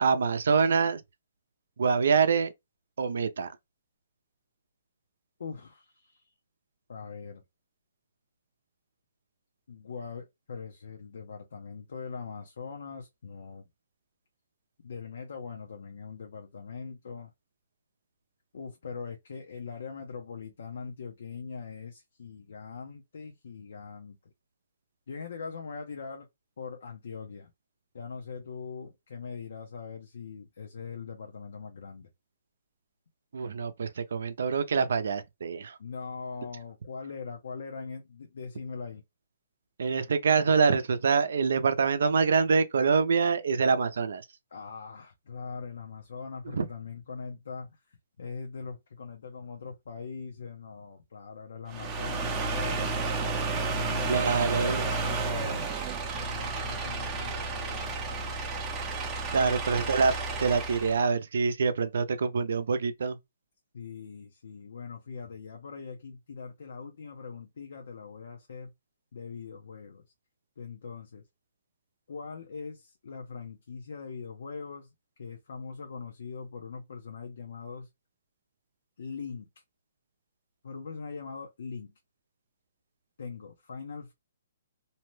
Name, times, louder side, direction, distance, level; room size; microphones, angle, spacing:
voice 1, 0.0-1.0 1.8-2.5 3.0-3.5 33.3-35.8 39.8-44.2 46.5-46.7 54.1-54.8 59.3-60.1 60.4-63.2, right 5 dB, 70° right, 0.5 m, -25 dB
voice 2, 5.4-6.2 6.9-7.4 9.7-13.6 14.8-17.3 18.5-24.3 25.1-26.3 26.6-27.5 27.9-32.1 35.8-39.0 44.5-53.4 53.7-54.3 54.6-55.7 56.2-58.4 59.4-59.5 63.7-68.7 69.1-70.0 70.6-71.3 72.1-74.9 75.2-77.9 79.0-79.5 80.6-81.9 83.2-84.1, left 5 dB, 70° left, 0.7 m, -41 dB
sound 1, 51.7-61.0, right 3 dB, 15° right, 0.5 m, -32 dB
2.7 x 2.1 x 3.1 m
hypercardioid pair, 160°, 0 cm